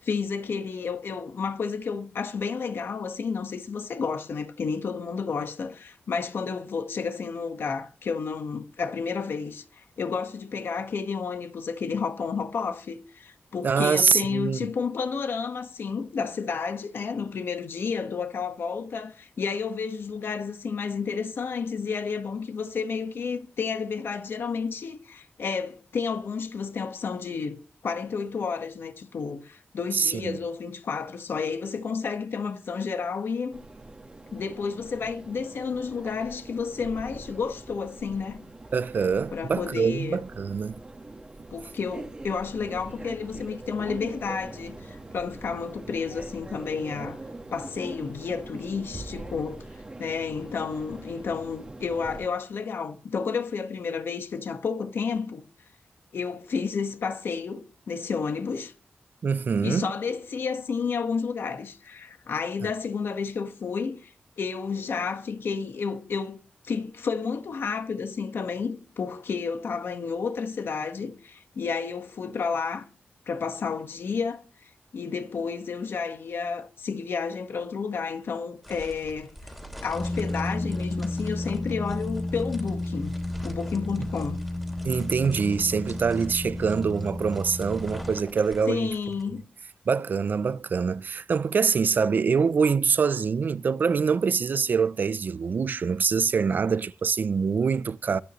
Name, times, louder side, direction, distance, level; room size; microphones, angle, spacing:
voice 1, 0.0-33.6 34.3-38.4 39.3-40.2 41.5-47.2 47.5-55.4 56.1-58.7 59.6-64.1 64.4-72.9 73.3-74.4 74.9-79.3 79.8-83.2 83.4-84.4 88.7-89.4, left 5 dB, 80° left, 1.5 m, -31 dB
voice 2, 13.6-14.7 29.9-30.4 38.7-40.7 59.2-59.9 84.8-88.9 89.9-98.2, right 5 dB, 55° right, 0.5 m, -24 dB
sound 1, 33.5-52.3, right 2 dB, 20° right, 1.5 m, -42 dB
sound 2, 78.6-89.2, equal, ahead, 2.9 m, -45 dB
sound 3, 79.9-88.1, left 1 dB, 25° left, 4.4 m, -32 dB
23.5 x 9.4 x 3.1 m
wide cardioid pair, 165°, 4 cm